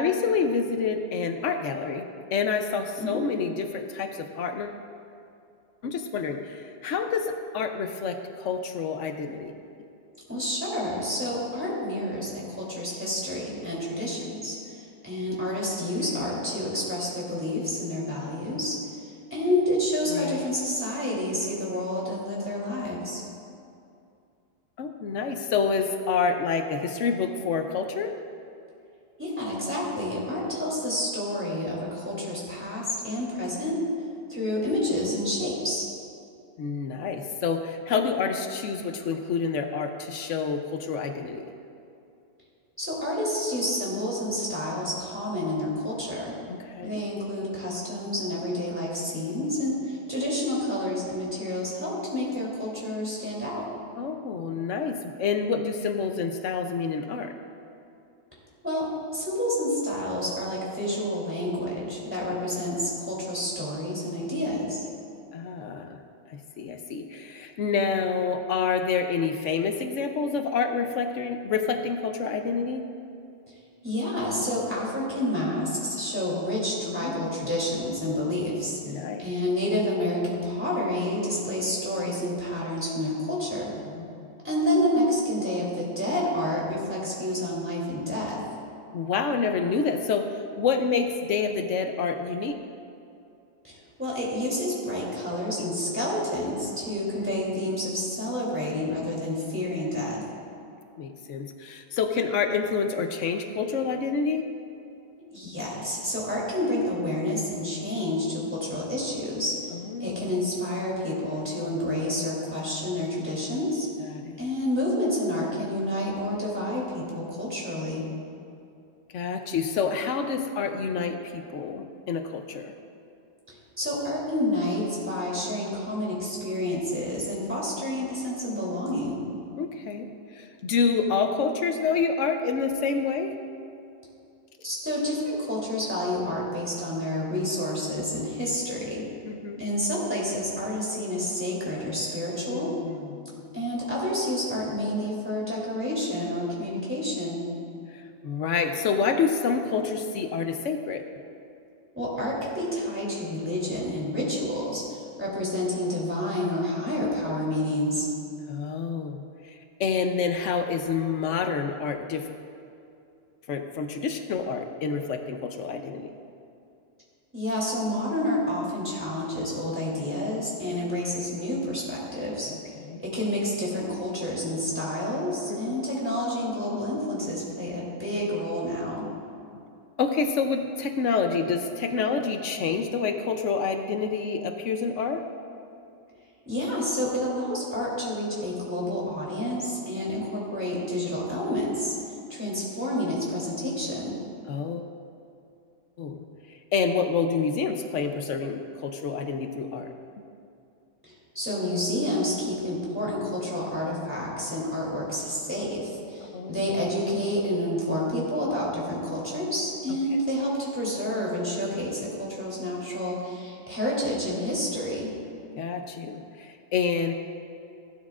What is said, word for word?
I recently visited an art gallery and I saw so many different types of art. I'm just wondering, how does art reflect cultural identity? Well, sure. So art mirrors a culture's history and traditions, and artists use art to express their beliefs and their values, and it shows how different Right. societies see the world and live their lives. Oh, nice. So is art like a history book for culture? Yeah, exactly. Art tells the story of a culture's past and present through images and shapes. Nice. So how do artists choose what to include in their art to show cultural identity? So artists use symbols and styles common in their culture. Okay. They include customs and everyday life scenes, and traditional colors and materials help to make their culture stand out. Oh, nice. And what do symbols and styles mean in art? Well, symbols and styles are like visual language that represents cultural stories and ideas. Ah, I see, I see. Now, are there any famous examples of art reflecting reflecting cultural identity? Yeah, so African masks show rich tribal traditions and beliefs, Nice. and Native American pottery displays stories and patterns from their culture. And then the Mexican Day of the Dead art reflects views on life and death. Wow, I never knew that. So, what makes Day of the Dead art unique? Well, it uses bright colors and skeletons to convey themes of celebrating rather than fearing death. Makes sense. So, can art influence or change cultural identity? Yes, so art can bring awareness and change to cultural issues. It can Oh, inspire people to embrace or question their traditions, got it. and movements in art can unite or divide people culturally. Got you. So, how does art unite people in a culture? So art unites by sharing common experiences and fostering a sense of belonging. Okay. Do all cultures value art in the same way? So different cultures value art based on their resources and history. In Hmm. some places, art is seen as sacred or spiritual, and others use art mainly for decoration or communication. Right. So, why do some cultures see art as sacred? Well, art can be tied to religion and rituals, representing divine or higher power meanings. Oh. And then, how is modern art different from traditional art in reflecting cultural identity? Yeah, so modern art often challenges old ideas and embraces new perspectives. Okay. It can mix different cultures and styles, and technology and global influences play a big role now. Okay, so with technology, does technology change the way cultural identity appears in art? Yeah, so it allows art to reach a global audience and incorporate digital elements, transforming its presentation. Oh. And what role do museums play in preserving cultural identity through art? So museums keep important cultural artifacts and artworks safe. They Oh, educate and inform people about different cultures, and they okay. help to preserve and showcase a culture's natural heritage and history. Got you. And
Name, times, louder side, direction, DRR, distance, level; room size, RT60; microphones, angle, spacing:
voice 1, 0.0-4.8 5.8-9.5 15.8-16.4 20.1-20.5 24.8-28.1 33.4-33.7 36.6-41.5 46.5-47.0 54.0-57.3 65.3-66.0 66.3-72.9 76.8-77.3 78.9-79.3 83.8-84.3 88.9-92.5 97.1-97.7 101.0-104.5 109.7-110.1 114.1-114.4 119.1-122.7 129.6-133.4 139.3-139.6 142.5-143.6 147.9-151.1 158.5-162.3 163.5-166.2 172.9-173.0 175.5-175.8 179.5-179.6 180.0-185.3 194.5-194.9 196.0-196.2 196.7-199.9 206.3-206.6 215.6-217.1, left 5 dB, 90° left, 6 dB, 1.1 m, -28 dB
voice 2, 10.3-18.8 19.3-23.2 29.2-33.8 34.3-35.9 42.8-46.4 46.8-53.7 58.3-64.9 73.8-78.8 79.2-83.7 84.4-88.4 93.6-100.2 105.3-109.7 110.0-113.9 114.4-118.0 123.5-129.2 134.6-139.0 139.6-142.7 143.5-147.4 151.9-158.1 167.3-172.5 173.0-179.1 186.5-192.0 192.3-194.1 201.0-215.1, left 1 dB, 10° right, -6 dB, 3.0 m, -29 dB
16.0 x 12.0 x 2.4 m, 2.5 s
omnidirectional pair, 1.2 m